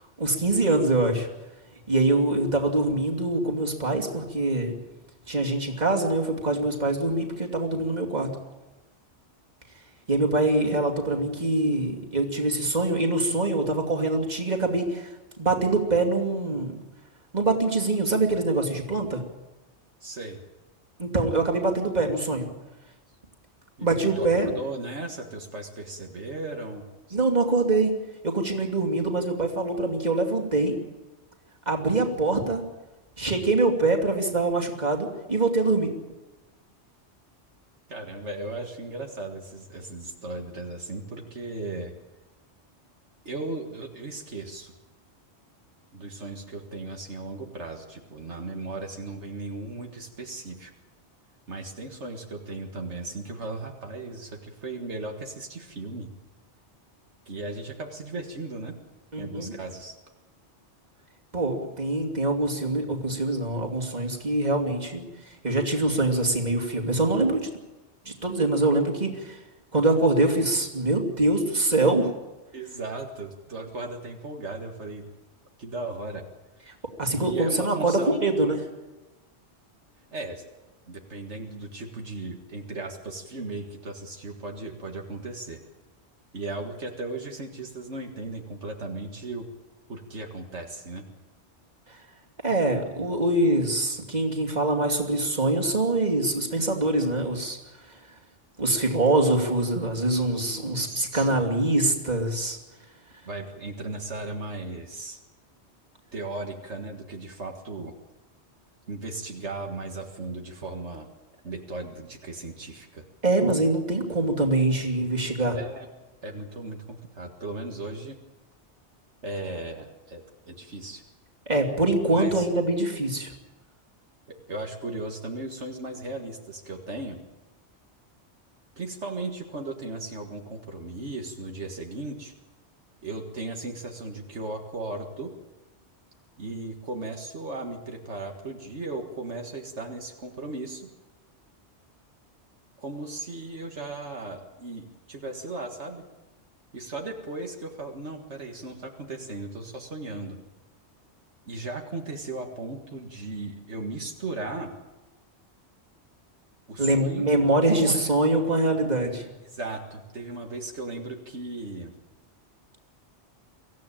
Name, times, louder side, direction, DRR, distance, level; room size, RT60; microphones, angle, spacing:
voice 1, 0.2-1.3 1.9-4.7 5.3-8.3 10.1-16.8 17.3-19.2 21.0-22.5 23.8-24.5 27.1-27.9 28.2-30.8 31.7-32.6 33.2-35.9 59.1-59.5 61.3-67.5 68.0-69.4 69.7-72.1 77.0-78.6 91.9-92.0 92.4-98.0 98.6-102.6 113.2-115.6 121.5-123.3 156.8-159.3, right 2 dB, 35° right, 1 dB, 2.9 m, -24 dB
voice 2, 20.0-20.4 23.8-27.2 37.9-41.9 43.3-44.7 45.9-50.7 51.5-56.1 57.3-58.8 59.2-59.9 72.5-75.0 75.6-76.2 76.6-76.7 77.1-78.2 80.1-80.5 80.9-85.6 86.3-89.5 89.9-91.0 100.4-101.4 103.3-105.2 106.1-107.9 108.9-111.1 111.4-113.0 115.5-115.9 116.2-118.2 119.2-121.0 122.1-122.5 124.3-127.2 128.8-132.3 133.0-135.3 136.4-140.9 142.8-146.0 146.7-150.4 151.5-154.7 156.7-157.3 157.7-158.1 159.5-162.0, right 2 dB, 75° right, 2 dB, 2.2 m, -36 dB
24.0 x 15.5 x 9.0 m, 1.1 s
omnidirectional pair, 1.2 m